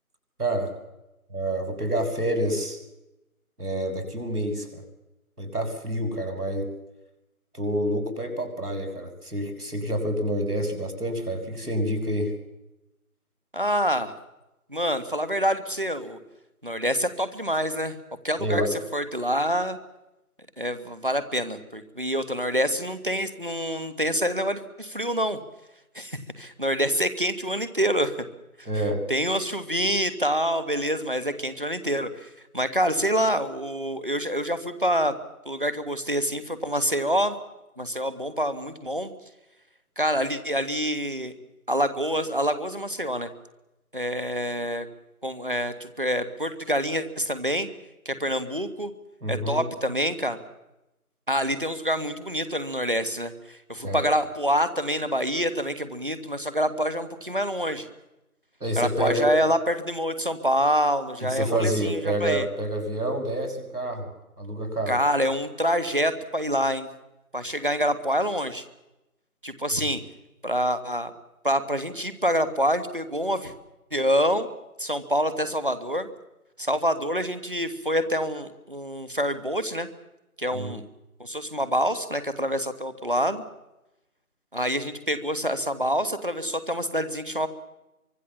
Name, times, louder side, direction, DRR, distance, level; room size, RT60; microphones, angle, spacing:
voice 1, 0.4-0.7 1.3-2.8 3.6-4.8 5.4-6.7 7.5-12.3 18.4-18.8 28.6-29.1 49.2-49.7 53.8-54.0 58.6-59.4 61.2-64.1 64.4-65.0 69.7-69.9 80.5-80.8, right 1 dB, 80° right, 5 dB, 6.5 m, -28 dB
voice 2, 13.5-14.1 14.7-16.2 16.6-17.9 18.2-19.8 20.6-25.4 25.9-28.1 29.1-35.1 35.4-37.3 37.8-39.1 40.0-41.3 41.7-43.3 43.9-44.9 45.2-47.7 48.0-48.9 49.3-50.4 51.3-57.9 58.8-62.5 64.9-66.9 67.3-68.6 69.4-70.0 70.4-71.1 71.4-73.5 73.9-74.5 74.8-76.1 76.6-79.9 80.4-80.8 81.2-83.4 84.5-87.5, equal, 35° right, 11 dB, 1.5 m, -26 dB
24.5 x 24.5 x 7.1 m, 0.96 s
figure-of-eight pair, 180°, 45 cm